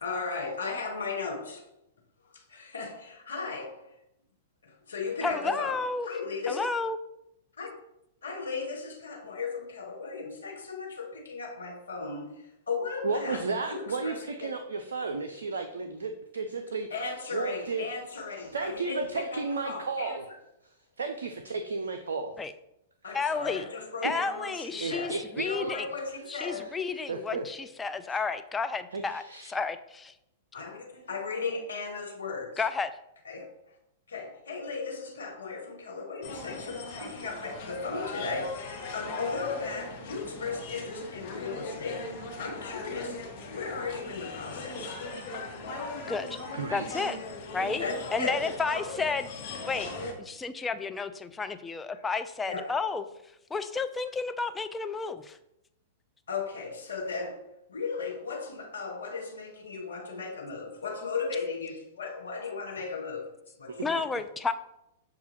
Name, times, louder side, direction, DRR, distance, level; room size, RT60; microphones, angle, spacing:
voice 1, 0.0-1.6 2.3-3.9 4.6-6.7 7.6-7.7 8.2-14.5 16.9-20.2 23.0-26.7 30.5-32.6 33.2-33.5 34.1-42.0 42.4-43.2 43.5-45.0 47.8-48.4 48.7-48.8 51.9-52.0 52.5-52.8 56.3-57.4 57.7-63.3 63.6-63.8, left 4 dB, 75° left, -1 dB, 0.9 m, -36 dB
voice 2, 5.2-6.1 6.5-7.0 22.4-22.5 23.1-23.6 24.0-25.9 26.3-29.2 29.5-30.1 32.6-32.9 46.1-46.4 46.7-47.2 47.5-47.8 48.1-49.3 49.7-49.9 50.2-53.0 53.5-55.4 63.8-64.5, left 4 dB, 15° left, 9 dB, 0.3 m, -31 dB
voice 3, 13.0-16.9 17.3-17.9 18.5-20.2 21.0-22.3 24.0-24.1 24.8-25.7 26.5-26.7 27.1-27.4 28.1-28.2 28.9-29.5 46.5-47.0 63.9-64.0, right 4 dB, 75° right, 6 dB, 0.4 m, -33 dB
sound 1, 36.2-50.1, left 3 dB, 50° left, 0.9 m, -39 dB
6.7 x 2.3 x 3.0 m, 0.83 s
hypercardioid pair, 105°, 0 cm